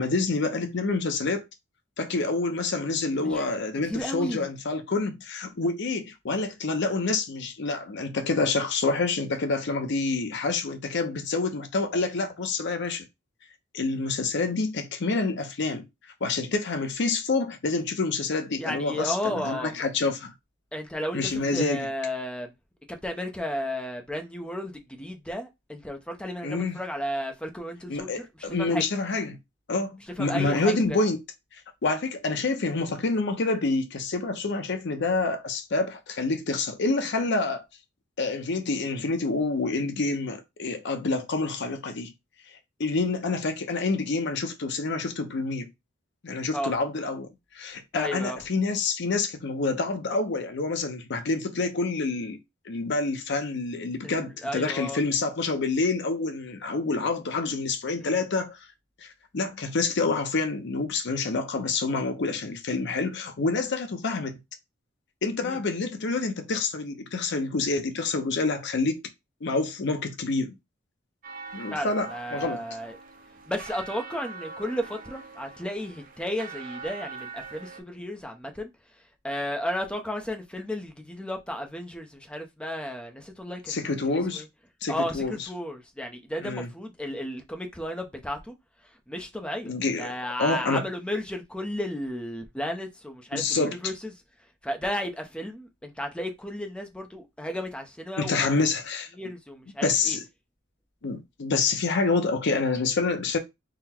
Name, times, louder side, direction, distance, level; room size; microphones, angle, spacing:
voice 1, 0.0-1.4 2.0-13.1 13.7-15.9 16.2-20.3 21.1-21.9 26.4-26.8 27.9-29.4 29.7-31.2 31.8-37.6 38.2-42.1 42.8-45.7 46.2-52.4 52.7-58.6 59.0-59.1 59.3-64.4 65.2-69.0 69.4-70.6 71.5-72.6 83.7-84.4 84.8-85.5 86.4-86.7 89.7-90.1 90.4-90.9 93.3-93.8 98.2-99.1 99.8-100.2 101.0-103.4, left 3 dB, 60° left, 0.6 m, -27 dB
voice 2, 3.9-4.5 18.6-19.9 20.7-22.5 22.9-28.3 28.6-28.8 30.2-30.7 46.5-46.7 47.9-48.4 54.0-55.0 58.0-58.2 65.4-65.6 71.7-73.0 73.5-78.7 79.2-83.8 84.3-84.4 84.9-88.5 89.1-89.7 90.0-94.1 94.6-98.5 99.1-100.2, equal, 5° left, 0.6 m, -33 dB
Campanes St Pere, 71.2-77.8, right 4 dB, 45° right, 0.7 m, -42 dB
3.8 x 2.1 x 4.3 m
head